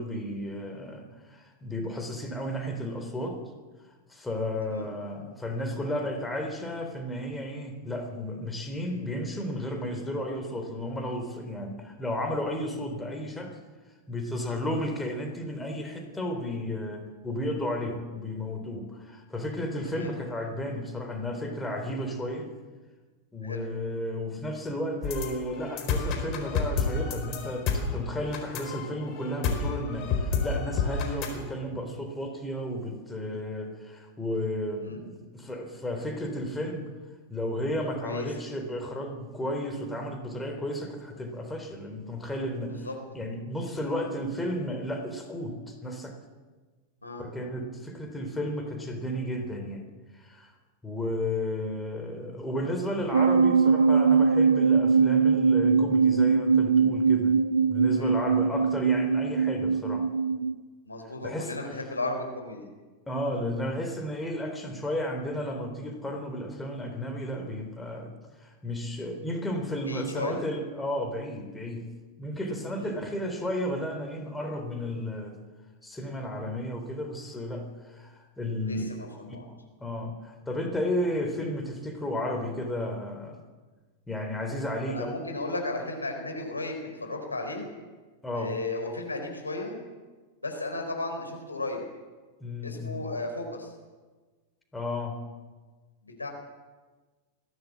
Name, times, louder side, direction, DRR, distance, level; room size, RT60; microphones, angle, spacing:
voice 1, 0.0-3.4 4.1-13.6 14.1-22.5 23.3-36.9 37.3-42.9 43.1-46.2 47.2-49.9 50.1-50.5 50.8-57.4 57.7-60.1 61.2-61.5 63.1-68.1 68.4-71.9 72.2-75.4 75.8-78.9 79.3-79.4 79.8-83.4 84.1-85.2 88.2-88.5 92.4-93.0 94.7-95.2, left 1 dB, 10° left, 4 dB, 3.9 m, -33 dB
voice 2, 19.8-20.2 23.4-23.7 34.8-35.0 38.0-38.4 42.7-42.9 47.0-47.3 57.9-58.2 60.8-62.7 69.9-70.5 72.7-73.0 78.6-79.4 84.9-87.6 88.3-89.8 90.4-91.8 92.6-93.7 96.0-96.3, left 2 dB, 80° left, 3 dB, 4.5 m, -35 dB
sound 1, 25.0-31.4, left 5 dB, 40° left, 4.3 m, -29 dB
sound 2, 53.1-60.6, right 5 dB, 70° right, 0.7 m, -22 dB
21.5 x 16.5 x 7.5 m, 1.3 s
figure-of-eight pair, 90°, 0 cm